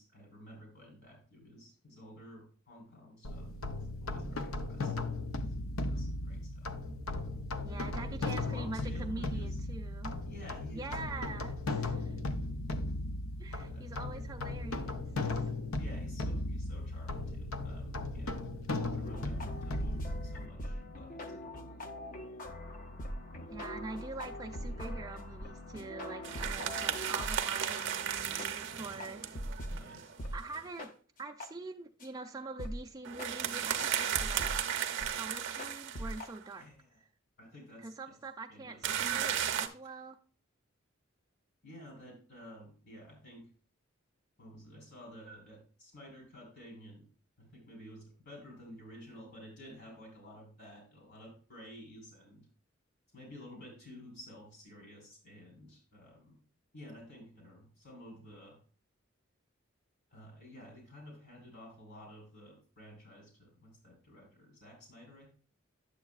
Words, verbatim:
I remember going back to his, his older on-pound stuff. Always very impressive. Just great stuff. Yeah, Jackie Chan's pretty much a comedian too. Yeah. Yeah. He's always hilarious. Yeah, he's so he's so charming too. Um, yeah, I really like so much. Yeah, and I do like like superhero movies too, like, like all the Marvel movies. I haven't. I've seen you know some of the D C movies. Where it's so dark. I think that's because some stuff I can't see it as well. Yeah, that. Uh, yeah, I think. What was it? I saw the that Snyder cut thing, and I think maybe it was better than the original, but it did have like a lot of that, and a lot of praise, and it's maybe a little bit too self-serious, and um, yeah, and I think you know some of the uh, yeah, they kind of handed off a lot of the franchise to what's that director? Zack Snyder, I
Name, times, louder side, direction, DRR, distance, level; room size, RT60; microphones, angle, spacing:
voice 1, 0.0-4.9 5.9-6.7 8.2-9.6 10.2-11.0 13.6-14.0 15.8-21.8 29.7-30.2 36.6-37.0 37.4-38.1 38.5-39.9 41.6-43.5 44.4-47.1 47.4-52.5 53.1-56.4 56.7-58.6 60.1-65.3, left 1 dB, 55° left, -2 dB, 3.6 m, -52 dB
sound 1, 3.2-20.5, left 2 dB, 85° left, 0.6 m, -36 dB
voice 2, 7.6-10.2 10.7-12.2 13.4-15.5 23.5-29.3 30.3-30.9 31.2-34.5 35.1-36.6 37.8-40.2, right 3 dB, 15° right, 1 dB, 0.3 m, -44 dB
sound 2, 19.0-29.8 30.2-30.4 30.8-30.9 31.4-31.5 32.0-32.1 32.6-32.8 33.2-33.3 33.8-34.6 35.0-35.1 35.4-36.3, equal, 40° left, 0.6 m, -42 dB
sound 3, 26.2-30.6 33.0-36.4 38.8-39.7, right 9 dB, 60° right, 0.6 m, -35 dB
9.5 x 7.2 x 2.3 m, 0.40 s
head